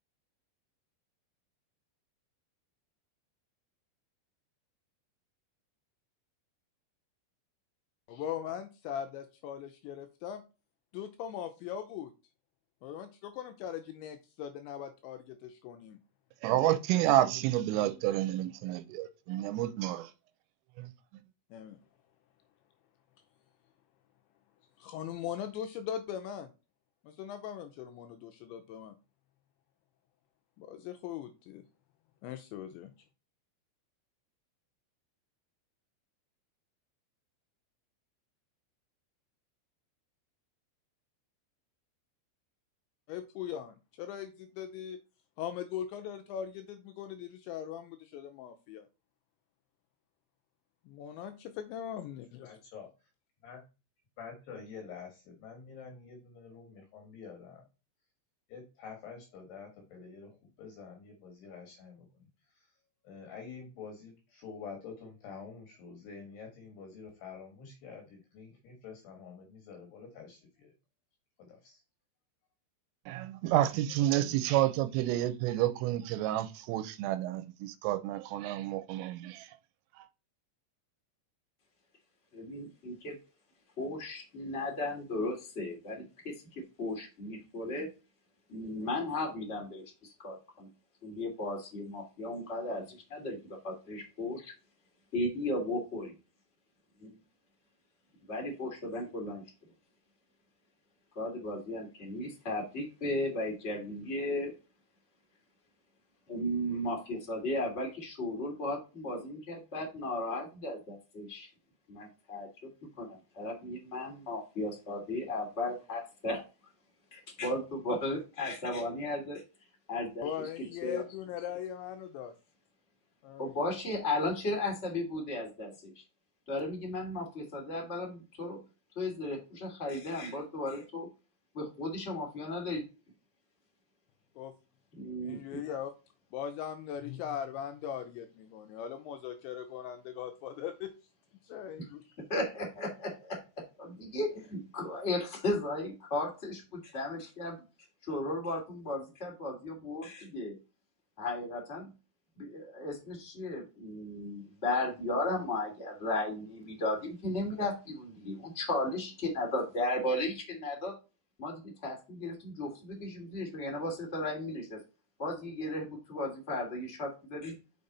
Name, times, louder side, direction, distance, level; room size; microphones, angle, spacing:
voice 1, 8.1-10.4 10.9-12.1 12.8-16.0 21.5-21.8 24.8-26.5 27.0-29.0 30.6-31.6 32.2-32.9 43.1-45.0 45.4-48.9 50.9-52.5 120.2-122.3 123.2-123.6 134.4-134.5 135.2-135.9 136.3-140.9 141.4-142.2, left 9 dB, 90° left, 2.6 m, -40 dB
voice 2, 16.4-20.1 20.8-20.9 73.1-79.5 80.0-80.1, right 14 dB, 85° right, 3.2 m, -30 dB
voice 3, 52.4-52.9 53.4-53.6 54.2-57.6 58.5-62.7 63.0-70.7 71.4-71.8, left 5 dB, 65° left, 3.0 m, -48 dB
voice 4, 82.3-83.2 83.8-86.3 86.8-87.9 88.5-90.7 91.0-94.5 95.1-96.1 97.0-97.1 98.3-99.4 101.1-104.5 106.3-111.5 111.9-112.5 113.0-116.4 117.1-119.4 119.9-120.5 120.8-121.0 123.4-125.9 126.5-128.6 128.9-131.1 131.5-132.8 135.0-135.6 142.3-143.4 143.8-147.6 148.1-150.5 151.2-151.9 152.3-160.9 161.4-164.8 165.2-167.5, left 1 dB, 25° left, 1.5 m, -35 dB
6.7 x 5.5 x 4.0 m
omnidirectional pair, 5.9 m